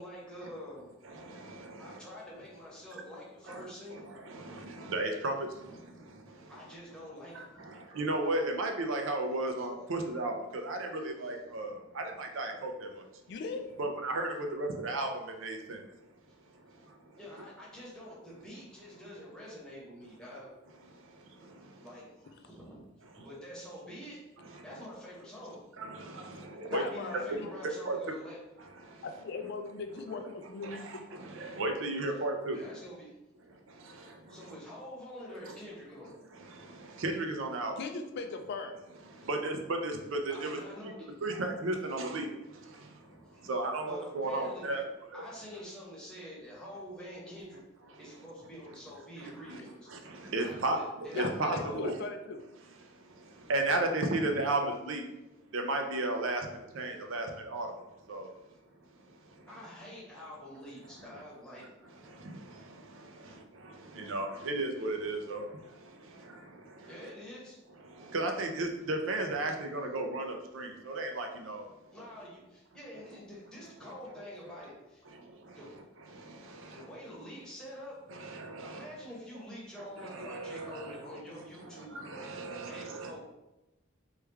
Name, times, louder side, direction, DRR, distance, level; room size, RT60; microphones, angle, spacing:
voice 1, 0.0-0.9 1.8-4.6 5.6-7.7 11.7-11.8 17.2-20.5 21.8-22.8 23.1-24.2 24.6-25.6 26.7-28.4 32.5-33.1 34.3-36.1 40.3-41.2 43.1-43.5 43.8-44.7 45.1-47.6 48.0-49.9 50.4-51.9 53.3-53.4 59.5-61.7 63.2-63.3 66.8-67.6 71.9-75.0 75.6-75.7 76.7-77.9 78.6-82.0 82.5-83.2, equal, 5° left, -7 dB, 0.9 m, -47 dB
voice 2, 1.0-2.0 3.5-3.6 3.9-6.6 7.3-13.1 13.8-15.9 16.4-17.2 20.8-21.9 23.1-23.2 24.4-24.8 25.8-26.8 27.6-28.2 28.6-29.1 29.4-29.5 30.1-30.2 30.6-32.7 33.5-34.5 35.5-35.6 36.3-37.8 39.0-40.9 41.2-45.2 47.9-48.0 49.2-49.6 49.9-52.0 52.6-55.0 55.5-57.7 58.1-58.3 58.9-59.5 61.5-67.1 67.8-71.7 75.1-75.6 76.1-76.9 78.1-78.8 79.3-79.4 79.8-83.2, right 2 dB, 75° right, 4 dB, 0.5 m, -36 dB
voice 3, 13.3-13.8 26.7-27.3 29.0-31.0 37.8-38.8 51.1-52.4, left 4 dB, 55° left, 7 dB, 0.3 m, -39 dB
3.1 x 2.3 x 3.3 m, 0.99 s
head